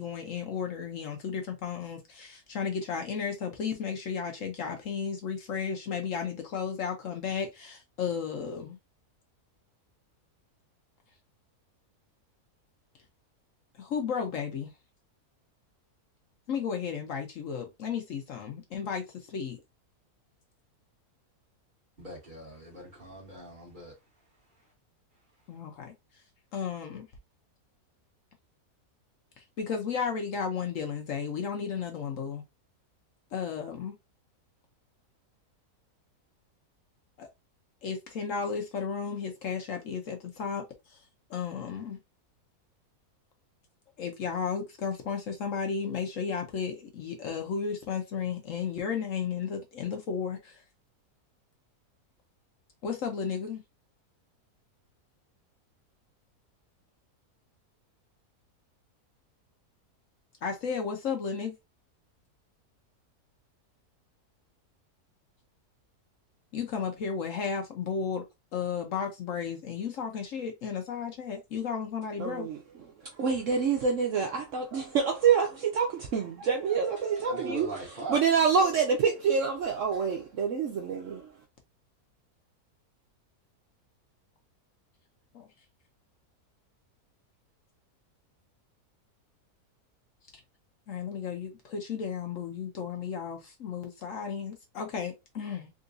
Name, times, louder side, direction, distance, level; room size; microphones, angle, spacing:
voice 1, 0.0-8.8 13.8-14.7 16.5-19.6 25.5-25.9 26.5-27.0 29.6-32.4 33.3-33.9 37.2-37.3 37.8-41.0 41.3-42.0 44.0-50.6 52.8-53.6 60.4-61.5 66.5-68.2 68.5-72.5 85.3-85.5 90.9-95.7, left 6 dB, 65° left, 1.0 m, -34 dB
voice 2, 22.0-24.0 77.2-78.5, right 2 dB, 30° right, 1.9 m, -40 dB
voice 3, 72.2-72.6 73.0-77.7 78.1-81.4, right 6 dB, 65° right, 0.9 m, -27 dB
3.8 x 2.6 x 2.5 m
omnidirectional pair, 1.6 m